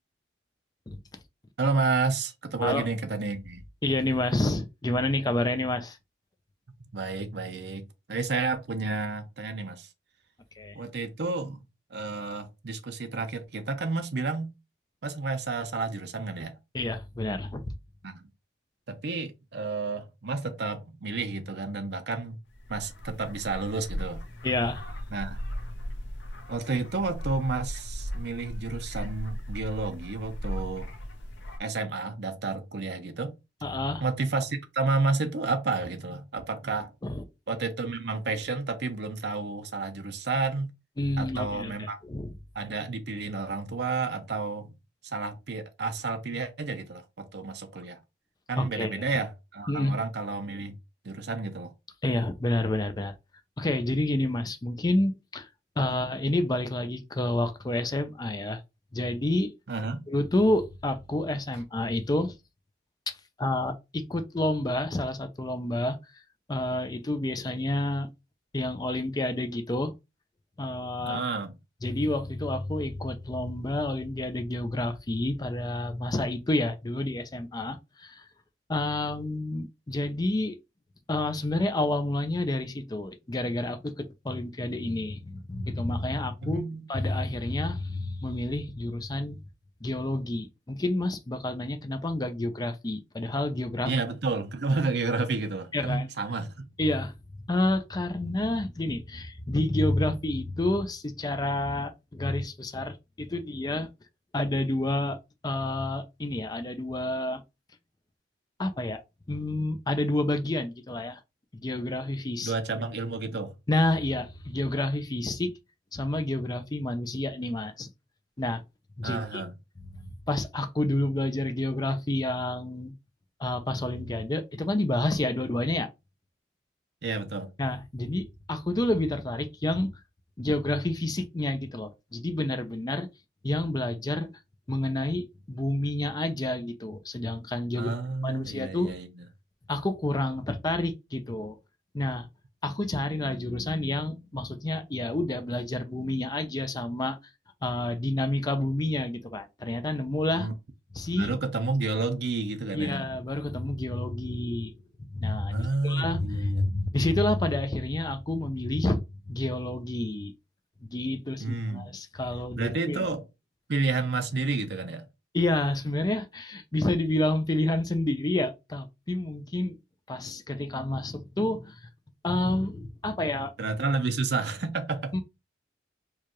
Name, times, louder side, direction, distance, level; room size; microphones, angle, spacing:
voice 1, 1.6-3.6 6.8-9.9 10.7-11.6 11.9-14.5 15.0-16.5 18.0-18.2 18.9-22.4 22.7-24.2 25.1-25.4 26.5-30.9 31.6-33.3 34.0-36.9 37.5-40.7 41.2-42.0 42.6-44.8 45.0-48.0 48.5-50.8 51.0-51.7 55.9-56.0 59.7-60.1 71.0-71.5 86.4-86.9 93.8-96.7 112.4-113.5 119.0-119.5 127.0-127.5 137.8-139.3 150.3-150.5 151.1-153.1 155.5-156.7 161.4-161.9 162.6-163.2 163.7-165.1 173.6-175.1, right 3 dB, 60° right, 0.6 m, -31 dB
voice 2, 3.8-6.0 10.6-10.8 16.7-17.7 24.4-24.9 33.6-34.0 37.0-37.2 41.0-42.4 48.6-49.0 49.7-50.0 52.0-53.2 53.6-55.5 55.8-58.6 58.9-59.5 60.1-62.3 63.1-66.0 66.5-68.1 68.5-69.9 70.6-71.2 71.8-78.2 78.7-80.6 81.1-86.6 86.9-89.4 89.8-93.9 95.7-96.1 96.8-97.1 97.5-103.9 104.3-105.2 105.4-107.4 108.6-109.0 109.3-111.2 111.5-112.5 113.7-115.5 115.9-117.9 118.4-118.6 119.0-119.4 120.3-122.9 123.4-125.9 127.6-129.9 130.4-133.1 133.4-134.3 134.7-137.9 138.2-138.9 139.7-141.6 141.9-142.3 142.6-147.2 147.6-150.5 150.9-151.3 152.7-154.7 155.0-160.3 160.9-163.1 165.3-169.8 170.1-171.8 172.2-173.5 175.1-175.2, left 1 dB, 20° left, 0.4 m, -29 dB
sound 1, 22.5-31.6, equal, 65° left, 0.8 m, -37 dB
4.6 x 2.4 x 3.0 m
head